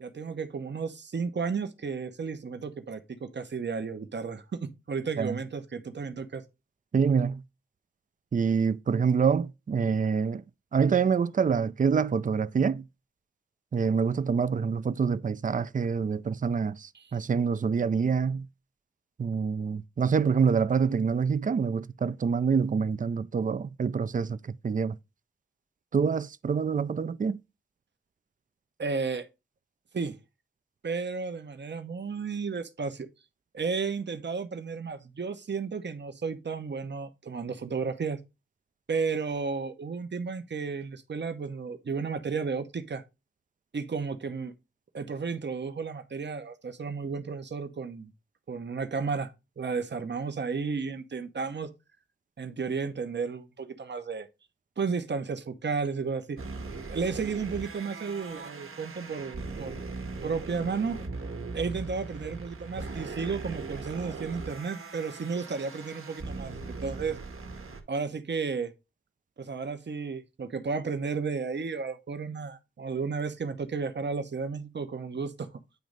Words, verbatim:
Ya tengo que como unos cinco años que es el instrumento que practico casi diario, guitarra. Ahorita que Ya. comentas que tú también tocas. Sí, mira. Y por ejemplo, eh, a mí también me gusta la que es la fotografía. Eh, me gusta tomar, por ejemplo, fotos de paisajes, de personas haciendo su día a día. Mm, no sé, por ejemplo, de la parte tecnológica, me gusta estar tomando y documentando todo el proceso que se lleva. ¿Tú has probado la fotografía? Eh, sí, pero de manera muy despacio. He intentado aprender más. Yo siento que no soy tan bueno tomando fotografías, pero hubo un tiempo en que en la escuela pues no, llevé una materia de óptica y como que mm, el profe introdujo la materia, hasta eso era muy buen profesor con, con una cámara. La desarmamos ahí y intentamos en teoría entender un poquito más de pues distancias focales y cosas así. Le he seguido un poquito más el, el cuento por, por propia mano. He intentado aprender un poquito más y sigo como consejos así en internet, pero sí me gustaría aprender un poquito más. Entonces, ahora sí que, pues ahora sí, lo que puedo aprender de ahí, o a lo mejor una, alguna vez que me toque viajar a la Ciudad de México, con gusto.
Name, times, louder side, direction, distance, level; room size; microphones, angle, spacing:
voice 1, 0.0-6.4 16.9-17.1 28.8-29.3 29.9-30.2 30.8-33.1 33.5-38.2 38.9-43.0 43.7-44.5 44.9-48.1 48.5-51.7 52.4-54.3 54.8-56.4 56.9-59.8 60.2-61.0 61.5-67.2 67.9-68.7 69.4-75.5, right 5 dB, 55° right, 0.8 m, -33 dB
voice 2, 6.9-7.4 8.3-10.4 10.7-12.8 13.7-18.5 19.2-24.4 24.6-25.0 25.9-27.4, right 6 dB, 40° right, 0.4 m, -26 dB
sound 1, 56.4-67.8, right 3 dB, 80° right, 1.3 m, -39 dB
9.2 x 3.1 x 5.1 m
wide cardioid pair, 100°, 21 cm